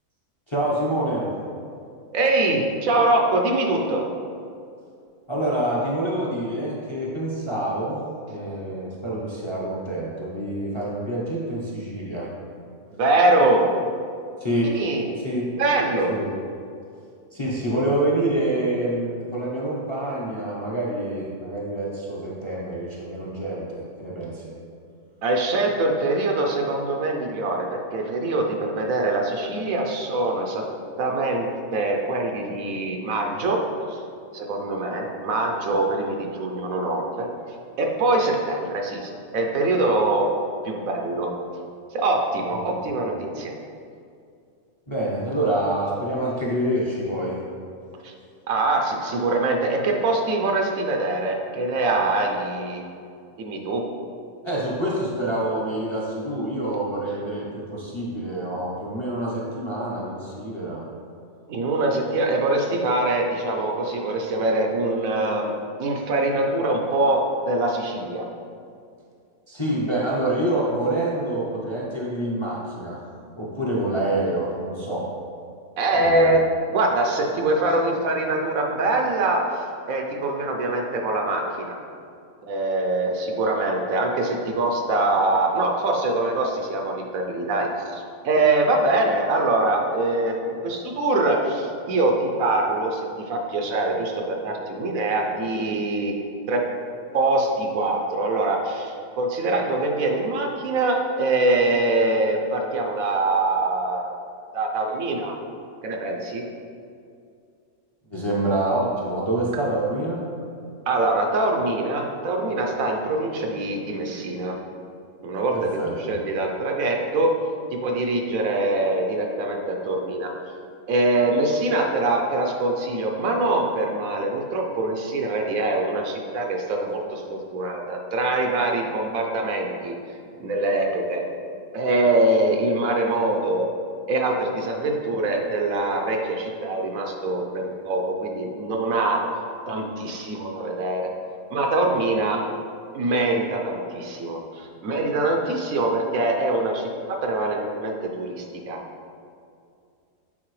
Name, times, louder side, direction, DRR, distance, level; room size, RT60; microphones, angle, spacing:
voice 1, 0.5-1.3 5.3-12.3 14.4-14.7 15.2-15.5 16.1-16.3 17.3-24.4 44.9-47.4 54.4-60.8 69.5-73.0 73.4-75.1 75.9-76.3 108.1-110.3 115.5-116.2, right 1 dB, 25° left, -5 dB, 0.7 m, -26 dB
voice 2, 2.1-4.1 12.9-13.7 14.6-15.2 15.5-16.1 25.2-30.6 31.0-31.5 31.7-33.6 33.9-34.0 34.3-37.3 37.8-40.3 40.6-41.3 41.9-43.5 48.0-48.1 48.5-52.8 53.4-53.8 61.5-65.5 65.8-68.2 75.8-81.8 82.4-96.1 96.5-96.6 97.1-104.1 104.5-105.3 105.8-106.4 110.9-114.6 115.2-117.3 117.7-120.3 120.9-129.9 130.4-131.2 131.7-133.7 134.1-139.2 139.7-141.1 141.5-142.4 142.9-148.8, right 2 dB, 75° right, 2 dB, 1.1 m, -23 dB
7.4 x 4.3 x 3.1 m, 2.4 s
omnidirectional pair, 1.5 m